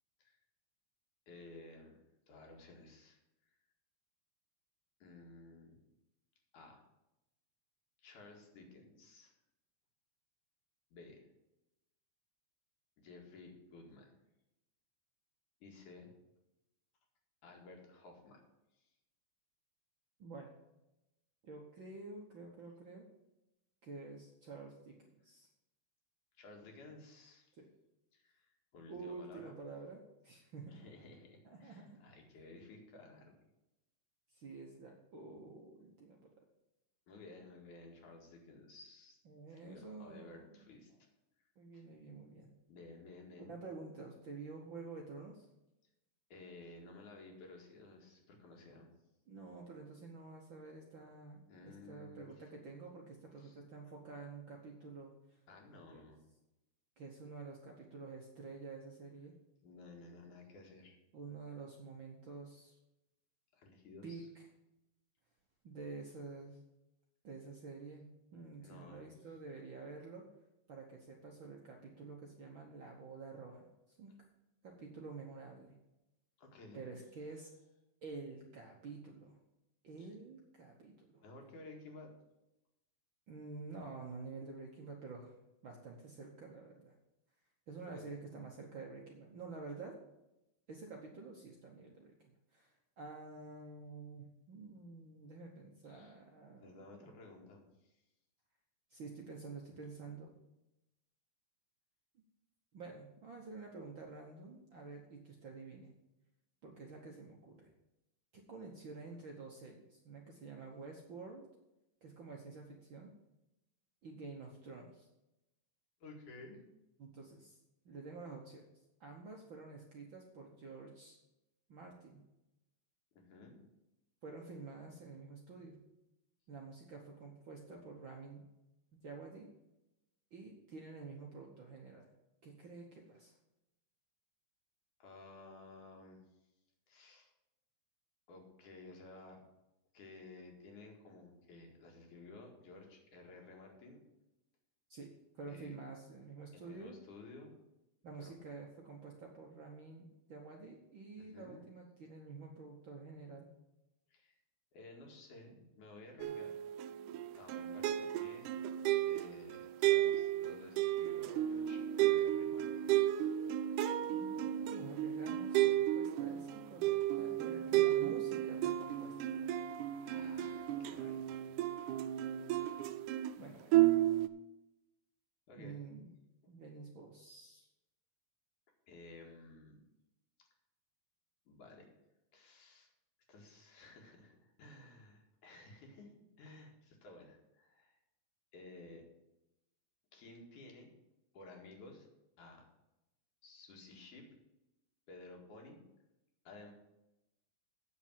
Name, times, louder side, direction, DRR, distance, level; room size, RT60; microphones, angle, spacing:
voice 1, 1.3-2.0 2.3-3.2 3.5-3.6 5.0-5.7 6.5-6.8 8.0-9.3 10.9-11.3 13.0-14.1 15.6-16.1 17.4-18.4 18.7-18.9 26.4-27.5 28.1-29.6 30.7-33.3 37.1-39.2 39.5-40.9 41.7-41.8 42.7-43.6 46.3-48.9 51.5-52.4 53.4-53.6 55.5-56.2 59.6-61.0 63.5-64.3 68.6-69.1 76.4-77.0 80.0-80.1 81.2-82.1 87.9-88.1 95.9-96.1 96.6-98.0 116.0-116.6 123.1-123.6 135.0-136.2 136.9-137.3 138.3-139.4 139.9-144.0 145.5-145.7 146.5-147.6 148.2-148.4 151.2-151.6 154.1-154.4 154.7-156.6 157.3-158.5 159.1-163.0 170.0-171.4 175.5-175.8 176.4-176.5 178.9-179.8 181.5-181.9 182.3-182.9 183.3-186.1 186.4-188.0 188.5-189.0 190.1-190.9 191.3-192.1 192.4-192.6 193.4-194.2 195.1-195.8 196.4-196.7, left 2 dB, 75° left, 1 dB, 3.5 m, -55 dB
voice 2, 20.2-20.5 21.4-23.1 23.8-25.5 27.6-27.7 28.9-30.9 31.4-32.0 34.3-36.5 39.2-40.6 41.6-42.5 43.5-45.5 49.3-55.4 55.9-56.1 57.0-59.3 61.1-62.8 64.0-64.2 65.6-66.6 67.2-70.3 70.7-74.2 74.6-75.7 76.7-77.5 78.0-79.4 79.8-81.2 83.3-85.3 85.6-86.9 87.7-90.0 90.7-97.1 98.9-100.4 102.7-105.9 106.6-107.7 108.3-111.4 112.0-113.1 114.0-115.1 117.0-117.6 117.8-118.6 119.0-121.2 121.7-122.2 124.2-125.8 126.5-128.4 128.9-129.5 130.3-132.1 132.4-133.3 144.9-147.0 148.0-153.5 164.1-169.4 173.4-174.0 175.6-176.1 176.5-177.7, right 4 dB, 60° right, 0 dB, 1.3 m, -49 dB
sound 1, 156.2-173.4 173.7-174.3, right 13 dB, 85° right, 2.1 m, -33 dB
8.6 x 7.1 x 7.4 m, 0.93 s
omnidirectional pair, 3.5 m